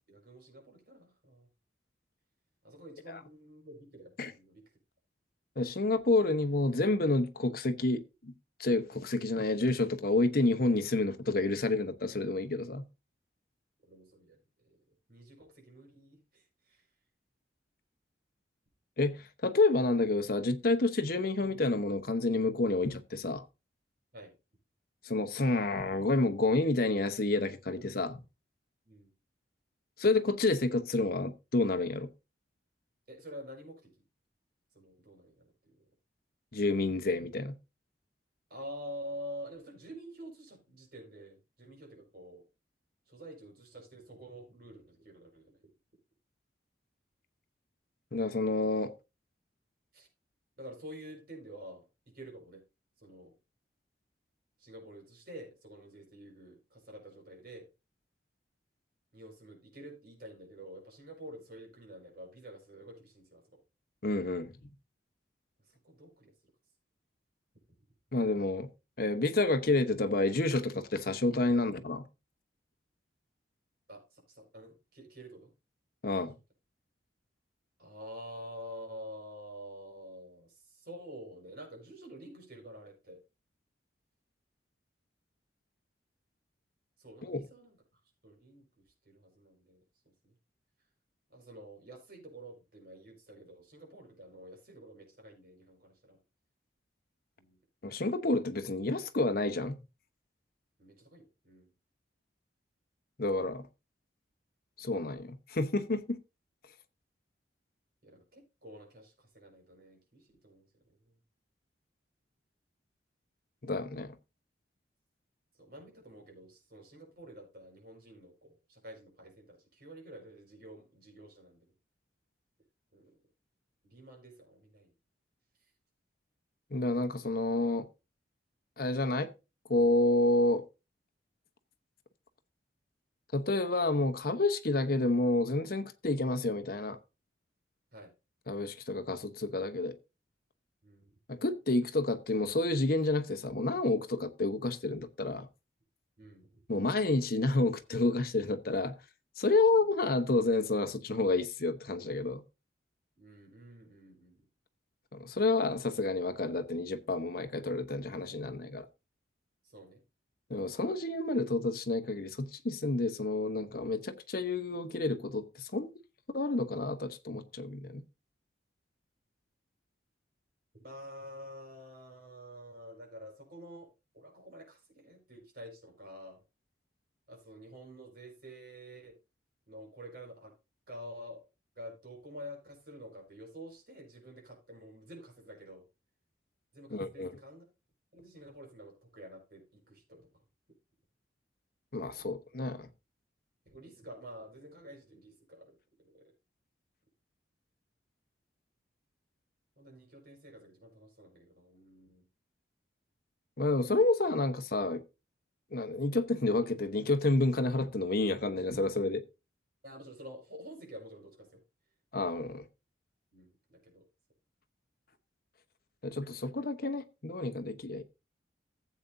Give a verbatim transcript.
いや、僕もシンガポール来たな。あそこが一番ビッグだよ。ビッグ。シンガポールにも全部の国籍、じゃ国籍じゃないや、住所とか置いて日本に住むのことが許されるんだったらそれでもいいけどさ。俺もそうみたいな。二重国籍無理。え、例えばなんだけどさ、実態として住民票みたいなものを完全に向こうに置いちゃってさ、はい、そのすんごいもうゴミみたいに安い家だけ借りてさ、うん、それでこっちで生活するのはどうなるんやろ？え、それは何目的？そのどうなるんやろっていうのは。住民税みたいな。あー、でもそれ住民票移した時点で、住民票っていうかこう、所在地を移した時点でそこのルールができるようになるんじゃない？だからその、だからそういう点ではいけるかもね。その、シンガポール移して、そこの税制優遇かっさらった状態で、日本住む、いけるって言いたいんだけど、やっぱシンガポールってそういう国なんで、やっぱビザがすごい厳しいんですよ、あそこ。うんうん。そこどうクリアするかです。まあでも、えー、ビザが切れてた場合、住所とかって差し押さえなんだかな？あ、さ、さ、あの、消えるってこと？ああ。そうね、なんか住所とリンクしてるから、あれって。そう、ビザなんかちょっとリンクしてるはずなんで、そうですね。あ、その、安いところって前言ってたけど、シンガポールってあの安いところめっちゃ高いんで、日本からしたら。うん、シンガポールって別に安くはないじゃん。めっちゃ高いよ。うん。だから、そうなんよ。結構なキャッシュ稼がないとね、厳しいと思うんですよね。だよね。そう、前も言ったと思うけど、そのシンガポールだったら日本人のこう社会人のパイセンたちきゅうわりぐらいで事業事業者なんで、うん、リーマンですよ、みんなに。だからなんかその、あれじゃないこう、例えばもう株式だけでも全然食っていけますよみたいな。株式とか仮想通貨だけで。うん、食っていくとかってもうそういう次元じゃなくてさ、もう何億とかって動かしてるんだったら、うん、もう毎日何億って動かしてるんだったら、それはまあ当然そのそっちの方がいいっすよって感じだけど、うんうんうん、それはさすがに分かる。だって にじゅっパーセント も毎回取られたんじゃ話にならないから。そうね。でもその次元まで到達しない限り、そっちに住んで、そのなんかめちゃくちゃ優遇を受けれることってそんなにこだわるのかなとはちょっと思っちゃうんだよね。まあ、だからそこの、俺はここまで稼げるっていう期待値とか、あと日本の税制のこれからの悪化がどこまで悪化するのかって予想して自分で買って、もう全部仮説だけど、全部仮説で考えてシンガポール住んだこと得やなっていく人とか。まあそうだね。リスクはまあ全然考えてリスクある。本当に二拠点生活が一番楽しそうなんだけどな。まあでもそれもさ、なんかさ、なん二拠点で分けて二拠点分金払ってんのも意味わかんないじゃん、それはそれで。いや、もちろんその本籍はもちろんどっちかですよ。ああ、うん。うん、だけどそう。ちょっとそこだけね、どうにかできりゃいい。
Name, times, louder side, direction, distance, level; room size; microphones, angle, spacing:
voice 1, 0.1-1.5 2.6-4.6 13.9-16.9 24.1-24.3 28.8-29.1 33.1-33.9 34.7-35.8 38.5-42.4 43.1-45.6 49.9-50.1 50.6-51.8 52.1-52.6 53.0-53.4 54.6-57.7 59.1-63.6 65.6-66.3 73.9-75.5 77.8-83.2 87.0-87.8 88.2-89.8 90.2-90.3 91.3-96.2 97.4-97.6 100.8-101.7 108.0-111.1 115.6-121.7 122.9-123.2 123.8-124.9 137.9-138.1 140.8-141.1 146.2-146.5 149.7-149.9 153.2-154.4 159.6-160.0 170.8-176.4 177.3-179.1 179.7-180.5 180.9-181.4 181.7-185.9 186.7-187.6 188.1-190.3 192.0-192.3 193.6-196.3 199.8-202.2 209.8-211.6 213.3-214.0, equal, 60° right, 4.9 m, -49 dB
voice 2, 5.6-8.3 8.6-12.8 19.0-23.4 25.0-28.2 30.0-32.1 36.5-37.6 48.1-48.9 64.0-64.5 68.1-68.7 69.0-72.0 76.0-76.3 87.2-87.4 97.8-99.8 103.2-103.6 104.8-106.2 113.6-114.1 126.7-127.9 128.8-129.3 129.7-130.6 133.3-137.0 138.5-139.9 141.3-145.5 146.7-148.9 149.4-152.4 155.1-158.9 160.5-165.9 166.3-168.0 186.9-187.3 191.9-192.9 203.6-205.0 205.7-209.2 212.1-212.6 216.0-218.0, left 2 dB, 55° left, 1.0 m, -29 dB
14.5 x 8.2 x 2.7 m
head